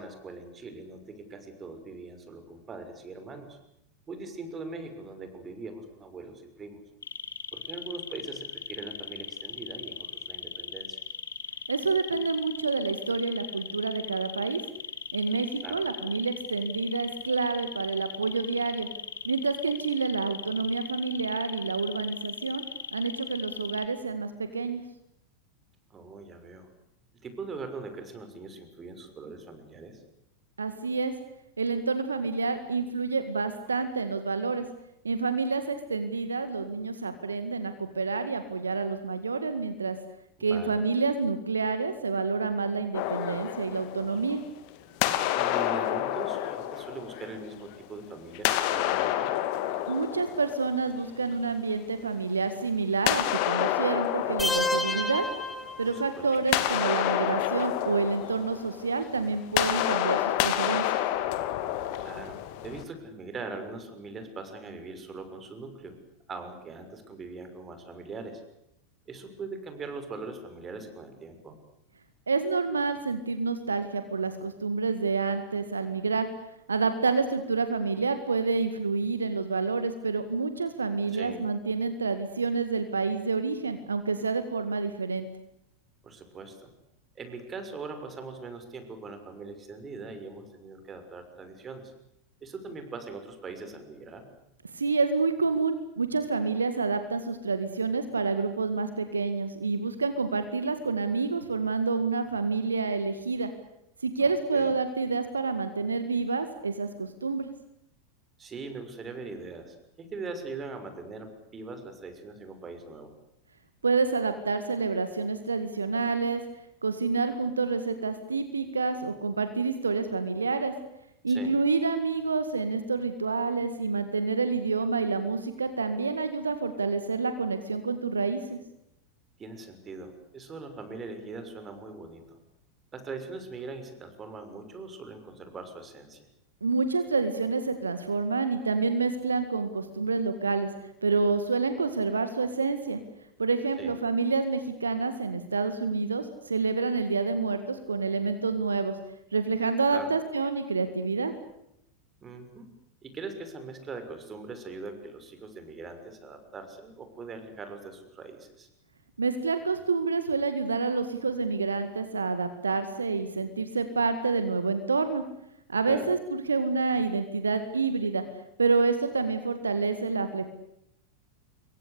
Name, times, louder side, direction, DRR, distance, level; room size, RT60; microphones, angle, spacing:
voice 1, 0.0-3.6 4.1-6.8 7.5-11.0 15.6-15.9 25.9-26.7 27.2-30.0 40.4-40.8 45.4-49.3 55.8-56.2 62.0-66.0 66.3-68.4 69.1-71.5 81.1-81.4 86.0-86.7 87.1-91.9 92.4-94.3 104.2-104.7 108.4-113.1 121.3-121.5 129.4-132.4 132.9-136.3 143.8-143.9 149.9-150.1 152.2-152.7 153.0-158.7 165.9-166.1, right 3 dB, 20° right, 8 dB, 6.2 m, -41 dB
sound 1, 7.0-23.9, left 7 dB, 70° left, 1.9 m, -38 dB
voice 2, 11.7-14.6 15.1-18.9 19.2-22.6 22.9-24.8 30.6-31.1 31.6-34.7 35.0-40.0 40.4-44.4 49.9-55.3 55.8-60.8 72.3-76.3 76.7-85.3 94.7-103.5 104.0-107.5 113.8-116.4 116.8-120.7 121.2-128.6 136.6-140.7 141.0-143.0 143.4-149.0 149.3-151.3 159.2-165.2 165.7-168.2 168.6-170.5, right 4 dB, 75° right, 10 dB, 1.9 m, -28 dB
sound 2, 42.9-44.6 45.0-47.8 48.3-51.2 53.1-55.8 56.2-62.8, left 13 dB, 50° left, 2.5 m, -29 dB
sound 3, 54.4-56.4, left 2 dB, 10° left, 3.7 m, -30 dB
26.5 x 23.0 x 8.3 m, 0.79 s
figure-of-eight pair, 85°, 0 cm